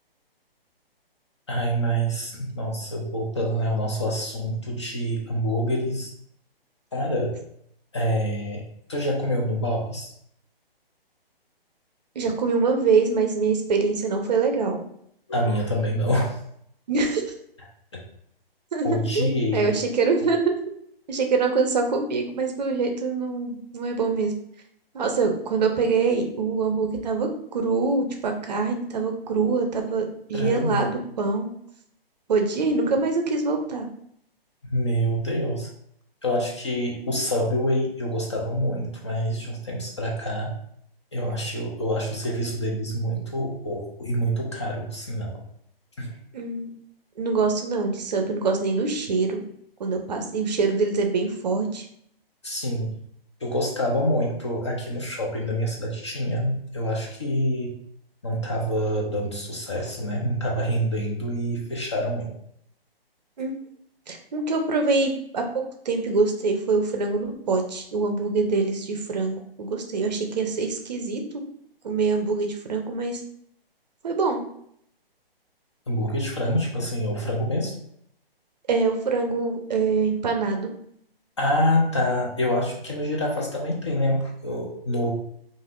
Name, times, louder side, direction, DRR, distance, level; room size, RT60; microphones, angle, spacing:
voice 1, 1.5-6.1 6.9-7.4 7.9-8.6 8.9-10.1 15.3-16.4 18.8-19.7 30.3-30.9 34.7-35.7 36.2-40.5 41.1-45.4 46.0-46.2 52.4-52.9 53.4-57.7 58.2-62.3 75.9-77.7 81.4-85.1, equal, 30° left, -1 dB, 0.4 m, -26 dB
voice 2, 12.2-14.8 16.9-17.2 18.7-18.9 19.1-20.5 21.1-24.3 24.9-31.5 32.3-33.9 46.3-46.7 47.2-49.4 49.8-51.9 63.4-63.5 64.1-65.4 65.9-71.2 71.8-73.2 74.0-74.4 78.7-80.7, right 4 dB, 45° right, 4 dB, 0.5 m, -24 dB
3.3 x 2.4 x 2.4 m, 0.68 s
hypercardioid pair, 150°, 30 cm